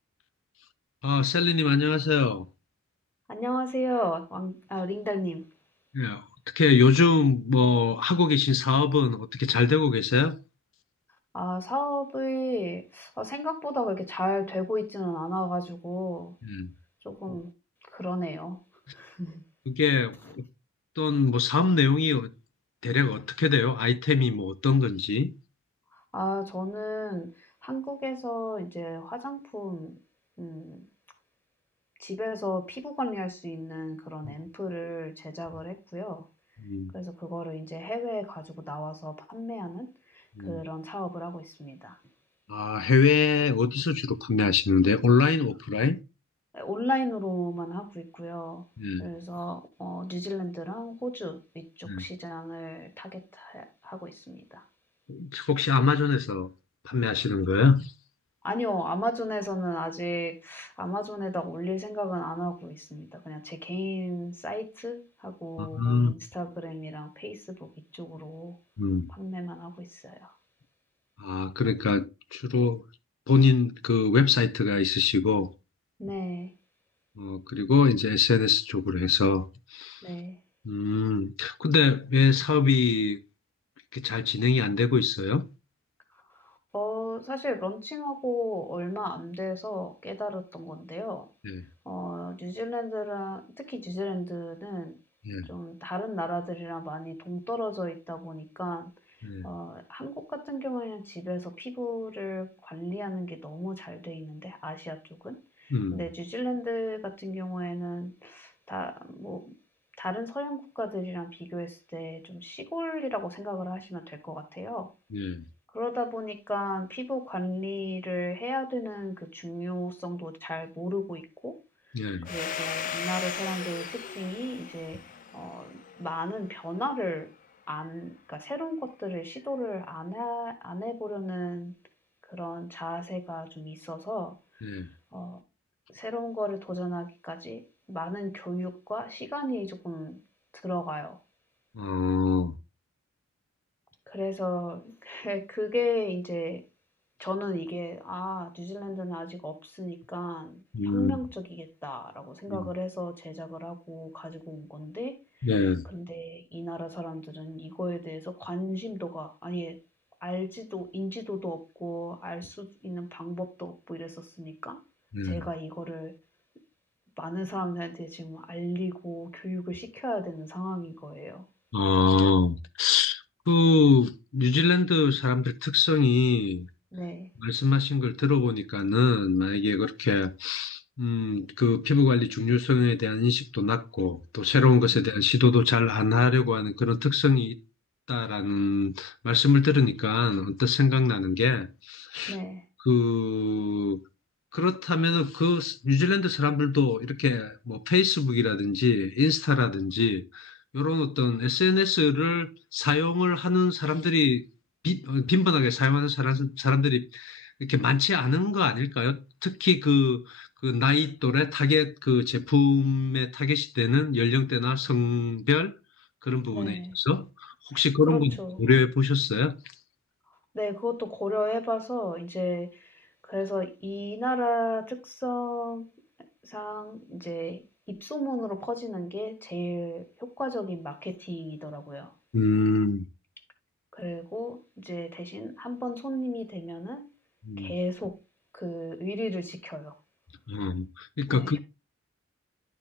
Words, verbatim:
아, 셀리님 안녕하세요. 안녕하세요, 왕, 아, 링달님. 예, 어떻게 요즘 뭐 하고 계신 사업은 어떻게 잘 되고 계세요? 아, 사업이 어, 생각보다 그렇게 잘 되고 있지는 않아가지고 음. 조금 그러네요. 그게 어떤 뭐 사업 내용이 어- 대략 어떻게 돼요? 아이템이 뭐 어떤 건지? 아, 저는 한국에서 이제 화장품, 음, 집에서 피부 관리할 수 있는 그런 앰플을 제작을 했고요. 음, 그래서 그거를 이제 해외에 가지고 나와서 판매하는 음. 그런 사업을 하고 있습니다. 아, 해외 어디서 주로 판매하시는데? 온라인, 오프라인? 네, 온라인으로만 하고 있고요. 음, 그래서 어, 뉴질랜드랑 호주 이쪽 음. 시장을 타겟하고 있습니다. 혹시 아마존에서 판매하시는 거예요? 아니요, 아마존에서는 아직 아마존에다가 올릴 생각은 안 하고 있습니다. 그냥 제 개인 아, 사이트하고 뭐 인스타그램이랑 페이스북 이쪽으로 음. 판매만 하고 있어요. 아, 그러니까 주로 본인 그 웹사이트가 있으시고, 네, 어, 그리고 이제 에스엔에스 쪽으로 해서 네. 음, 근데 왜 사업이 이렇게 잘 진행이 안 되고 있어요? 어, 사실 런칭하고 얼마 안 돼서 깨달았던 건데요. 네, 어, 뉴질랜드랑, 특히 뉴질랜드는 예, 좀 다른 나라들이랑 많이 동떨어져 있다 보니까, 예, 어, 한국 같은 경우에는 집에서 피부를 관리하는 게 너무 잘 돼 있는데, 아시아 쪽은. 근데 음, 뉴질랜드 같은 경우에는 다, 뭐, 다른 서양 국가들이랑 비교했을 때 좀 시골이라고 생각을 하시면 될 것 같아요. 예, 그러다 보니까 피부 관리를 해야 되는 그 중요성도 잘 모르고 있고, 예, 그리고 이 나라 사람들의 특징이 이제 어, 많은 변화를 안, 그러니까 새로운 것들을 시도를 안, 해, 안 해보려는 그런 자세가 좀 있어서 예, 어, 새로운 거를 도전하기까지 많은 교육과 시간이 조금 들어가요. 어, 그래서 그게 이제 저는 이게 '아 뉴질랜드는 아직 없으니까 음, 혁명적이겠다.'라고 음, 생각을 해서 제작을 하고 가지고 온 건데 예, 근데 이 나라 사람들은 이거에 대해서 관심도가 아예 알지도 인지도도 없고 알 수 있는 방법도 없고 이랬었으니까 예, 제가 이거를 많은 사람들한테 지금 알리고 교육을 시켜야 되는 상황인 거예요. 어, 그 뉴질랜드 사람들 특성이 네. 말씀하신 걸 들어보니까는 만약에 그렇게 음, 그 피부 관리 중요성에 대한 인식도 낮고 또 새로운 것에 대한 시도도 잘 안 하려고 하는 그런 특성이 있다라는 말씀을 들으니까 언뜻 생각나는 게 네. 그, 그렇다면 그 뉴질랜드 사람들도 이렇게 뭐 페이스북이라든지 인스타라든지 이런 어떤 에스엔에스를 사용을 하는 사람들이 비- 어, 빈번하게 사용하는 사람, 사람들이 이렇게 많지 않은 거 아닐까요? 특히 그, 그 나이 또래 타겟 그 제품의 타겟이 되는 연령대나 성별 그런 부분에 네. 있어서 혹시 그런 거 그렇죠. 고려해 보셨어요? 네, 그것도 고려해 봐서 이제 그래서 이 나라 특성상 이제 입소문으로 퍼지는 게 제일 효과적인 마케팅이더라고요. 음, 그리고 이제 대신 한번 손님이 되면은 음. 계속 그 의리를 지켜요. 어, 그러니까 그, 네.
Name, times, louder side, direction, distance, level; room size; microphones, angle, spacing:
voice 1, 1.0-2.5 5.9-6.2 6.6-10.4 16.4-16.7 19.7-20.5 21.0-22.3 22.8-25.3 34.2-34.3 36.6-36.9 40.4-40.6 42.5-46.0 48.8-49.1 51.9-52.0 55.1-56.5 56.8-57.9 65.6-66.1 68.8-69.1 71.2-72.8 73.3-75.5 77.2-79.5 79.7-80.0 80.6-83.2 83.9-85.5 91.4-91.6 95.3-95.5 99.2-99.5 105.7-106.0 115.1-115.4 121.9-122.3 134.6-134.9 141.8-142.5 150.7-151.2 152.5-152.7 155.4-155.9 165.1-165.4 171.7-176.7 177.4-187.6 188.1-192.4 192.9-194.0 194.5-204.4 204.8-215.7 216.3-218.3 218.6-219.5 232.3-233.0 237.5-237.7 240.5-241.6, left 5 dB, 85° left, 0.6 m, -24 dB
voice 2, 3.3-5.5 11.3-16.3 17.0-17.5 17.9-18.6 18.9-19.4 25.9-29.9 30.4-30.8 32.0-36.2 36.9-39.9 40.1-42.0 46.5-48.6 49.0-54.6 58.4-68.6 69.1-70.3 76.0-76.5 80.0-80.3 86.4-91.3 91.8-95.0 95.5-98.9 99.4-109.5 110.0-114.9 115.7-121.6 122.2-125.0 125.3-127.3 127.7-131.7 132.3-134.4 134.6-134.8 135.1-135.4 135.9-140.2 140.6-141.2 144.1-146.6 147.2-159.8 160.2-164.8 165.2-166.1 167.2-171.4 176.9-177.3 184.9-185.1 192.3-192.6 216.5-216.9 217.7-218.6 220.5-225.9 226.4-232.1 233.9-237.1 237.6-238.2 238.5-239.9 241.3-241.6, left 1 dB, 10° left, 1.3 m, -34 dB
Domestic sounds home sounds, 122.3-126.7, left 8 dB, 40° left, 0.5 m, -36 dB
11.0 x 4.6 x 3.6 m
head